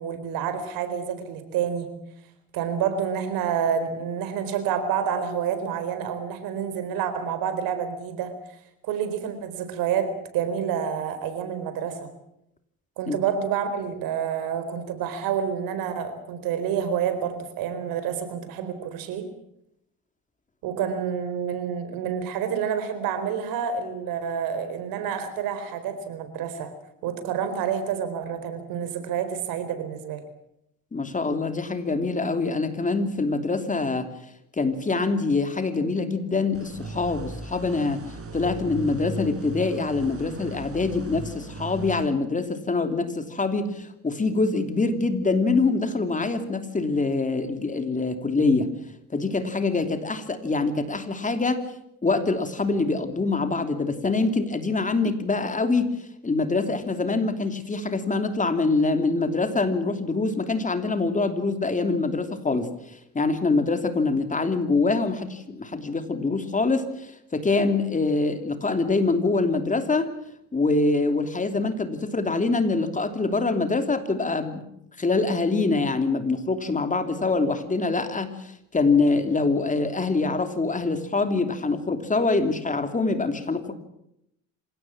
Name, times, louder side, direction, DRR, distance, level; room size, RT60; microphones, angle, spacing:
voice 1, 0.0-2.0 2.5-8.4 8.8-12.1 13.0-19.3 20.6-26.7 27.0-30.2, right 8 dB, 90° right, 10 dB, 4.3 m, -28 dB
voice 2, 30.9-34.1 34.6-38.0 38.3-48.7 49.1-51.6 52.0-56.0 56.2-62.7 63.1-70.1 70.5-74.6 75.0-83.7, left 3 dB, 25° left, 8 dB, 3.0 m, -24 dB
sound 1, 36.5-42.1, right 2 dB, 45° right, 4.9 m, -37 dB
26.5 x 17.5 x 7.4 m, 0.78 s
cardioid pair, 105°, 33 cm